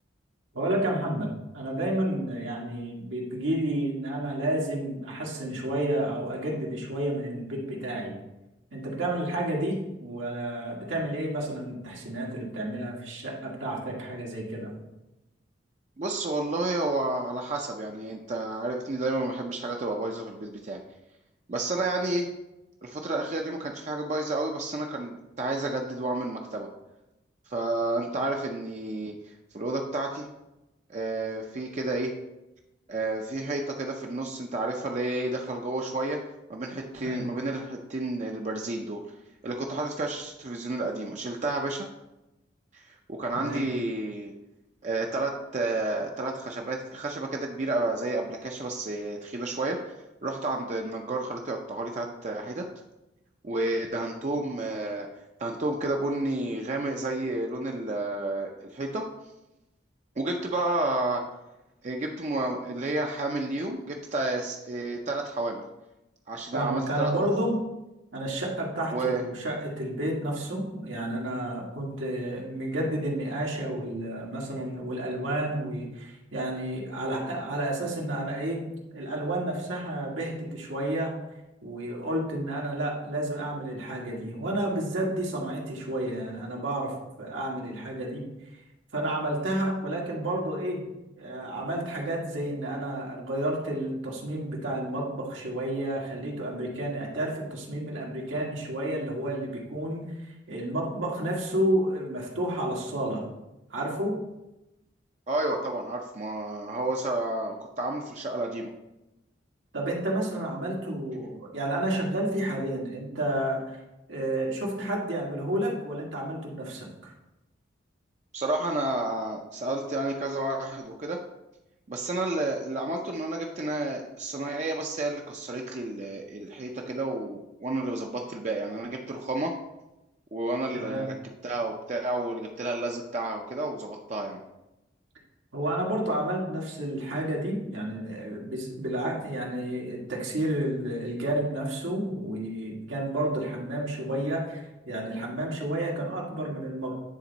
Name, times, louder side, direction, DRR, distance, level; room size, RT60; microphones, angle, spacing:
voice 1, 0.5-8.1 8.7-14.7 37.0-37.3 43.3-43.7 66.5-67.6 68.1-78.7 78.9-81.1 81.6-88.2 88.9-90.8 91.2-103.3 103.7-104.2 109.7-113.8 114.1-117.1 130.7-131.1 135.5-147.0, right 1 dB, 90° right, -3 dB, 1.9 m, -31 dB
voice 2, 16.0-20.8 21.5-22.3 22.8-26.7 27.5-30.3 30.9-32.1 32.9-36.2 36.5-39.0 39.4-41.9 42.7-42.8 43.1-44.3 44.8-49.9 50.2-52.6 53.4-55.1 55.4-59.1 60.2-61.2 61.8-65.6 66.3-67.3 68.9-69.2 105.3-108.7 118.3-121.2 121.9-129.5 130.3-131.1 131.4-134.4, right 2 dB, 40° right, 1 dB, 0.5 m, -31 dB
9.9 x 3.4 x 4.0 m, 0.96 s
head